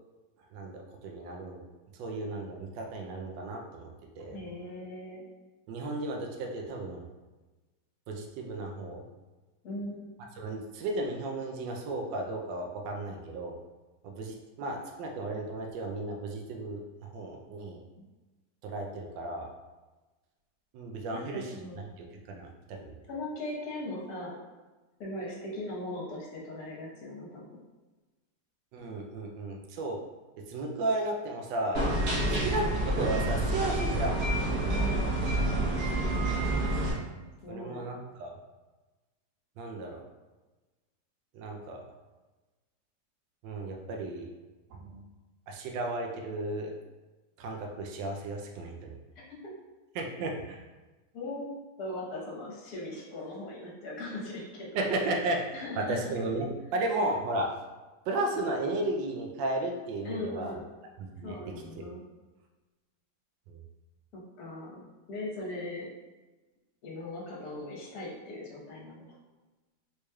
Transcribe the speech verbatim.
なんだことになる、そういうなんか見方になるのかなと思ってて、日本人はどっちかっていうと多分ポジティブな方、うんまあ、その全ての日本人がそうかどうかは分かんないけど、まあ、まあ、少なくとも俺の友達はみんなポジティブな方に捉えてるから、うん、別にヘルシーになっていう結果になったり。その経験もさ、すごい素敵なものとして捉えがちよな、多分。うんうんうん、そう。別に報われなくてもさ、好きなことはさ、幸せじゃん。それもなんか、なんだろう。なんか、うん、やっぱり、あしらわれてる感覚、幸せが好きな人に。もう、またその趣味思考の方になっちゃうかもしれんけど。まあ確かにね。まあでも、ほら、プラスのエネルギーに変えるっていう意味では、うんね、できてる。そっか。で、それ、今は片思いしたいっていう状態なんだ。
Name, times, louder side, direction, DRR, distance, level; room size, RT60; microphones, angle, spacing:
voice 1, 0.5-1.6 2.0-3.9 4.2-4.5 5.7-7.0 8.1-9.0 10.4-13.6 14.0-17.8 18.6-19.5 20.7-21.5 22.0-22.9 28.7-30.0 30.5-31.8 32.4-34.2 37.5-38.3 39.6-40.0 41.3-41.8 43.4-44.3 44.7-45.0 45.5-46.7 47.4-49.0 50.0-50.6 54.7-55.4 55.8-57.5 58.1-60.5 61.0-61.8 63.5-63.6, right 2 dB, 85° right, 1 dB, 1.3 m, -34 dB
voice 2, 4.3-5.2 9.6-10.1 18.0-18.1 21.1-21.8 23.1-24.4 25.0-27.6 32.2-32.4 34.6-35.1 37.4-37.8 51.1-51.5 51.8-54.7 55.5-56.0 60.0-60.6 61.2-62.0 64.1-65.9 66.8-69.1, left 1 dB, 60° left, -4 dB, 1.4 m, -39 dB
sound 1, 31.7-36.9, right 1 dB, 50° right, 1.3 m, -28 dB
4.2 x 3.1 x 2.2 m, 1.2 s
omnidirectional pair, 2.0 m